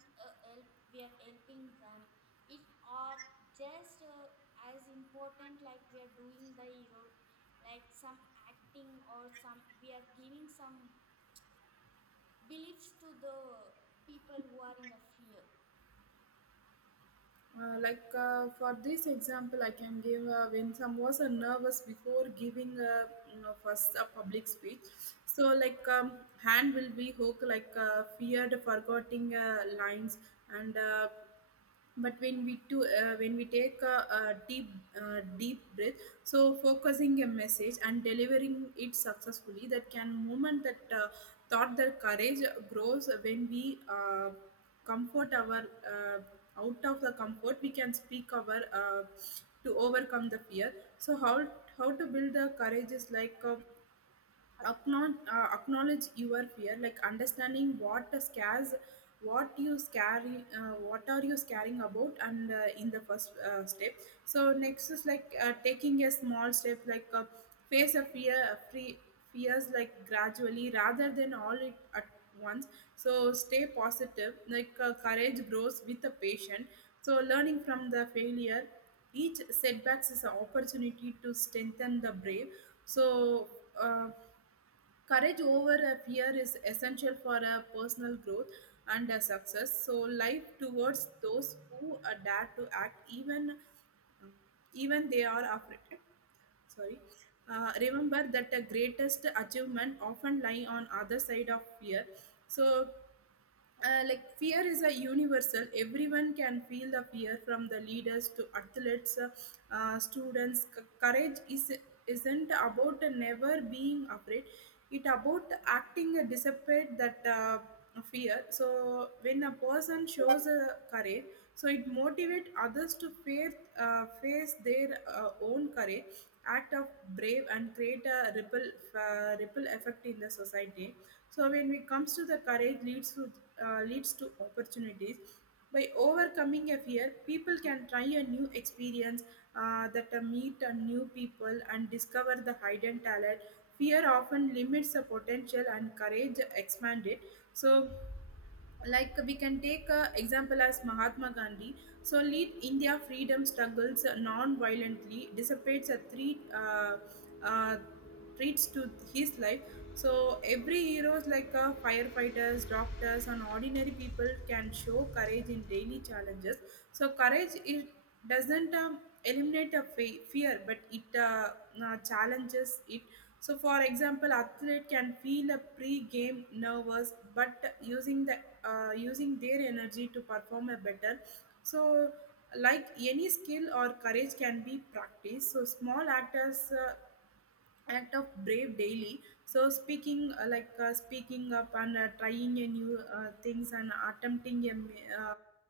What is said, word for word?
uh, help, we are helping them, it or just uh, as important like we are doing the hero, like some acting or some we are giving some beliefs to the people who are in a fear. Uh, like uh, for this example, I can give uh, when some was uh, nervous before giving uh, you know, first a public speech. So like um, hand will be hook like uh, feared forgetting uh, lines and uh, but when we do uh, when we take a, a deep uh, deep breath, so focusing a message and delivering it successfully, that can moment that uh, thought that courage grows when we uh, comfort our uh, out of the comfort we can speak our uh, to overcome the fear. So how how to build the courage is like uh, acknowledge, uh, acknowledge your fear, like understanding what the scares, what you scary uh, what are you scaring about, and uh, in the first uh, step. So next is like uh, taking a small step, like uh, face a fear a free fears like gradually rather than all it at once. So stay positive, like uh, courage grows with the patient. So learning from the failure, each setbacks is an opportunity to strengthen the brave. So uh, courage over a fear is essential for a personal growth and a success. So life towards those who uh, dare to act even even they are afraid. Sorry. Uh, remember that the greatest achievement often lie on other side of fear. So uh, like fear is a universal, everyone can feel the fear, from the leaders to athletes, uh, uh, students. C- courage is isn't about never being afraid, it about acting a dissipate that uh, fear. So when a person shows a courage, so it motivate others to face, uh, face their uh, own courage, act of brave and create a ripple uh, ripple effect in the society. So when it comes to the courage leads to uh, leads to opportunities. By overcoming a fear, people can try a new experience, uh, that uh, meet a new people and discover the hidden talent. Fear often limits the potential and courage expand it. So like we can take a example as Mahatma Gandhi, so lead India freedom struggles non-violently, dissipates a three uh, uh, treats to his life. So every heroes like uh, firefighters, doctors and ordinary people can show courage in daily challenges. So courage it doesn't um, eliminate a fe- fear, but it uh, uh, challenges it. So for example, athlete can feel a pre-game nervous, but using the uh, using their energy to perform a better. So like any skill or courage can be practiced. So small actors uh, act of brave daily. So speaking uh, like uh, speaking up and uh, trying a new uh, things and attempting a ma- uh,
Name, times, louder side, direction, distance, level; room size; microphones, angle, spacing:
voice 1, 0.0-2.2 2.5-7.2 7.6-11.0 12.4-15.5 25.0-25.2 90.8-92.1 96.9-97.2, right 2 dB, 25° right, 1.7 m, -55 dB
voice 2, 17.5-24.8 25.4-30.1 30.5-31.1 32.0-35.9 36.3-41.1 41.5-44.3 44.9-46.2 46.6-49.4 49.6-50.7 51.1-51.5 51.8-53.6 54.6-58.8 59.2-63.9 64.3-67.3 67.7-69.0 69.3-72.0 72.4-72.6 73.0-76.7 77.0-78.7 79.1-82.5 82.9-83.5 83.7-84.1 85.1-88.5 88.9-93.6 94.7-95.8 96.8-97.0 97.5-102.0 102.6-102.9 103.8-109.3 109.7-110.6 111.0-111.8 112.1-114.4 114.9-117.7 118.1-121.3 121.6-126.0 126.4-130.9 131.4-133.3 133.6-135.1 135.7-139.2 139.5-143.4 143.8-147.2 147.6-147.9 148.8-151.7 152.1-157.0 157.4-157.8 158.4-159.6 160.0-166.6 167.0-167.9 168.2-169.0 169.2-173.0 173.5-177.1 177.4-181.2 181.7-182.1 182.5-187.0 187.9-189.2 189.5-195.3, right 5 dB, 85° right, 0.8 m, -34 dB
Here We Come, 147.8-166.4, left 1 dB, 55° left, 5.5 m, -50 dB
29.0 x 16.5 x 9.1 m
head